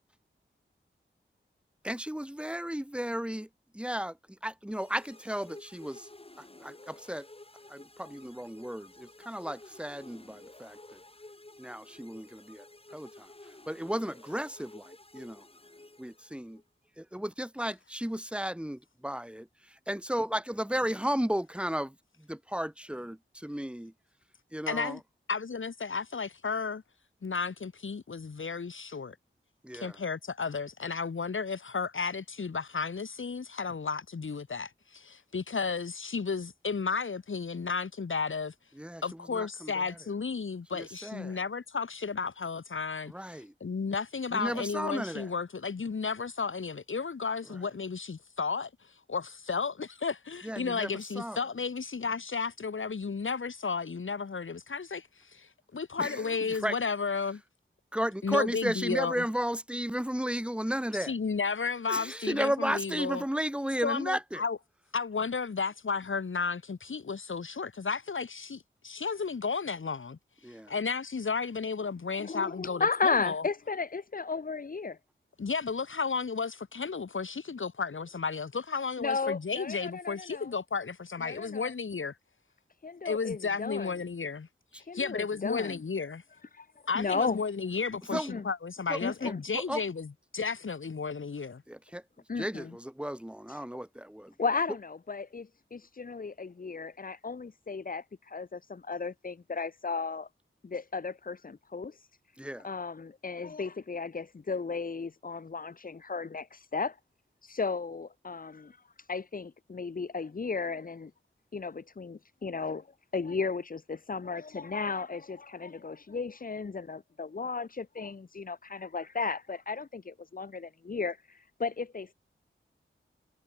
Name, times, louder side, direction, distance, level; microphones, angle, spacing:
voice 1, 1.8-3.5 3.7-4.2 4.4-6.1 6.4-7.3 7.7-11.0 11.6-12.7 12.9-13.3 13.7-15.4 16.0-16.6 17.1-23.1 23.4-23.9 24.5-25.0 29.6-30.0 38.8-39.0 39.3-39.7 40.7-41.4 43.1-43.5 44.3-45.3 50.4-51.4 56.0-56.3 56.6-56.8 57.9-61.1 61.9-64.4 70.4-70.7 88.1-88.4 88.9-89.0 89.5-89.8 91.7-92.0 92.4-94.3 102.4-102.7, equal, 5° right, 1.6 m, -34 dB
sound 1, 4.8-16.6, left 2 dB, 30° left, 6.7 m, -52 dB
voice 2, 24.7-25.0 25.3-26.8 27.2-29.2 29.7-38.5 39.0-43.1 43.6-48.7 49.1-57.4 58.2-59.3 61.0-63.2 63.8-64.6 64.9-70.2 70.7-73.4 75.4-82.1 83.0-84.5 84.9-86.2 86.9-91.6, left 5 dB, 75° left, 3.5 m, -33 dB
voice 3, 72.2-75.0 79.0-80.5 81.2-81.7 82.8-83.9 84.8-85.8 86.5-86.7 86.9-87.4 88.1-88.5 89.0-89.4 92.3-92.7 93.5-93.6 94.4-100.3 100.6-102.1 102.6-107.0 107.4-111.1 111.5-112.9 113.1-122.1, left 4 dB, 45° left, 0.9 m, -34 dB
wide cardioid pair, 100°, 20 cm